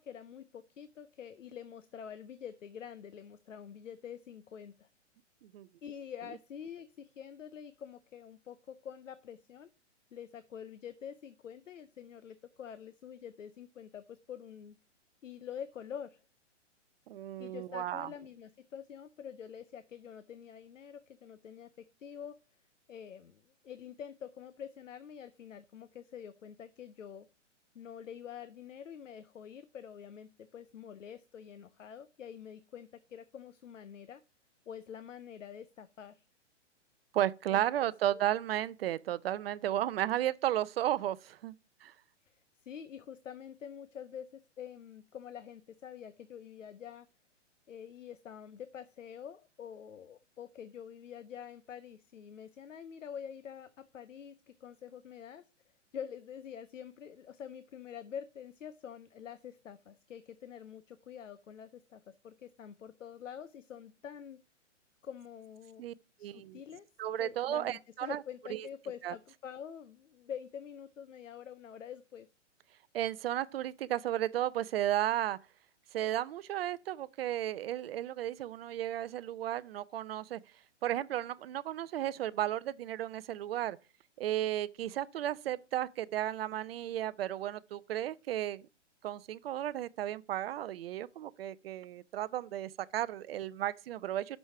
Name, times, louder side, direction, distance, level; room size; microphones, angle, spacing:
voice 1, 0.0-4.9 5.8-9.7 10.1-14.8 15.2-16.2 17.4-22.4 22.9-27.3 27.7-34.2 34.7-36.2 37.5-38.2 42.3-47.1 47.7-55.4 55.9-64.4 65.0-65.8 66.2-66.9 67.2-72.3, left 8 dB, 90° left, 0.7 m, -47 dB
voice 2, 17.1-18.1 37.1-41.5 41.8-41.9 65.8-65.9 66.2-66.6 67.0-68.2 68.5-68.6 69.0-69.1 72.9-75.4 75.9-80.4 80.8-83.8 84.2-88.6 89.0-94.4, right 12 dB, 55° right, 0.5 m, -34 dB
6.2 x 4.7 x 6.6 m
hypercardioid pair, 135°, 37 cm